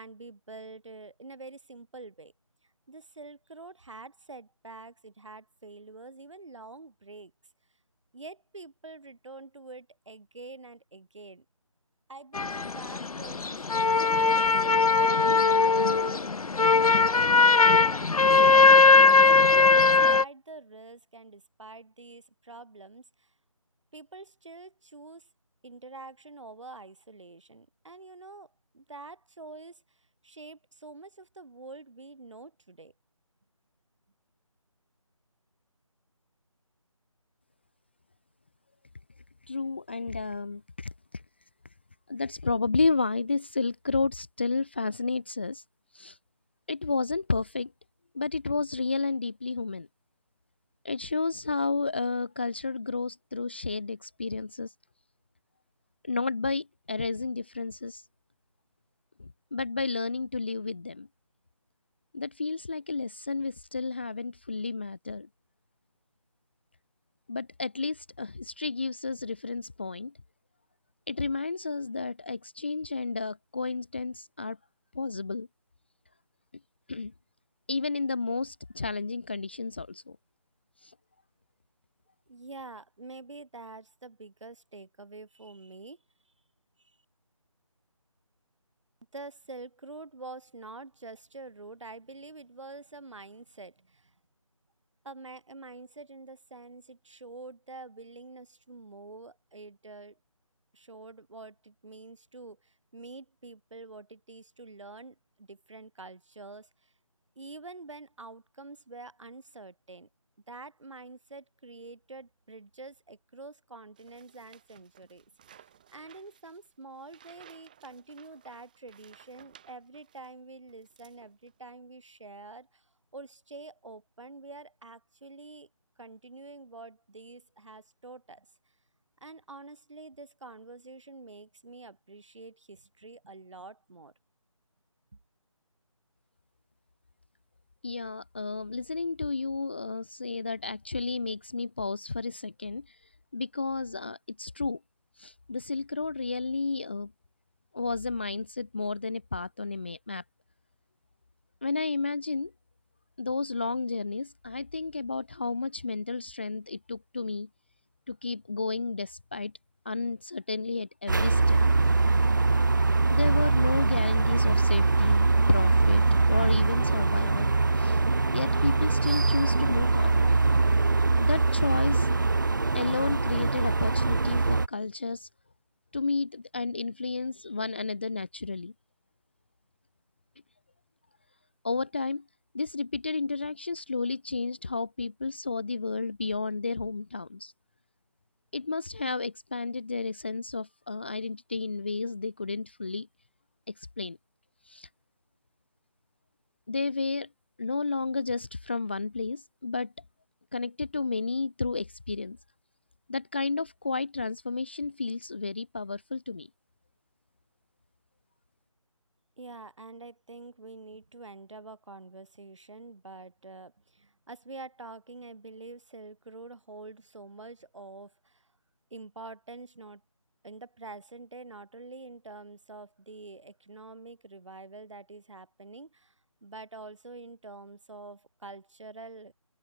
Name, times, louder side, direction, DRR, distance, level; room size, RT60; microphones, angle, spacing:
voice 1, 0.0-2.3 2.9-7.3 8.1-11.4 12.1-16.5 16.8-18.8 19.3-23.3 23.9-25.3 25.6-30.0 30.2-32.9 82.3-86.0 86.8-87.0 89.1-94.1 95.0-100.2 100.7-106.9 107.4-110.1 110.5-122.8 123.1-125.7 126.0-128.5 129.2-134.1 209.4-218.5 218.9-220.0 220.4-226.1 226.4-229.3, right 3 dB, 60° right, 6.6 m, -47 dB
sound 1, 12.3-20.2, left 4 dB, 85° left, 0.7 m, -20 dB
voice 2, 39.5-40.9 42.1-45.6 45.9-46.2 46.7-47.7 48.1-49.9 50.8-54.7 56.1-58.0 59.2-61.1 62.1-65.3 67.3-70.1 71.1-74.6 74.9-75.5 76.9-77.1 77.7-80.2 80.8-80.9 137.8-143.0 143.3-144.8 145.2-147.1 147.7-150.2 151.6-152.5 153.2-157.5 158.1-159.5 159.8-161.6 163.1-166.0 166.3-168.0 168.3-170.3 171.2-172.1 172.7-175.3 175.9-178.7 181.6-182.2 182.5-187.5 188.5-193.1 193.7-194.2 194.6-194.9 196.7-197.3 197.6-199.9 200.5-202.4 203.1-206.5, left 4 dB, 20° left, 0.7 m, -32 dB
sound 2, 114.0-120.4 120.7-121.6, right 10 dB, 15° right, 2.1 m, -58 dB
sound 3, 161.1-174.7, right 3 dB, 35° right, 0.6 m, -23 dB
open air
figure-of-eight pair, 170°, 18 cm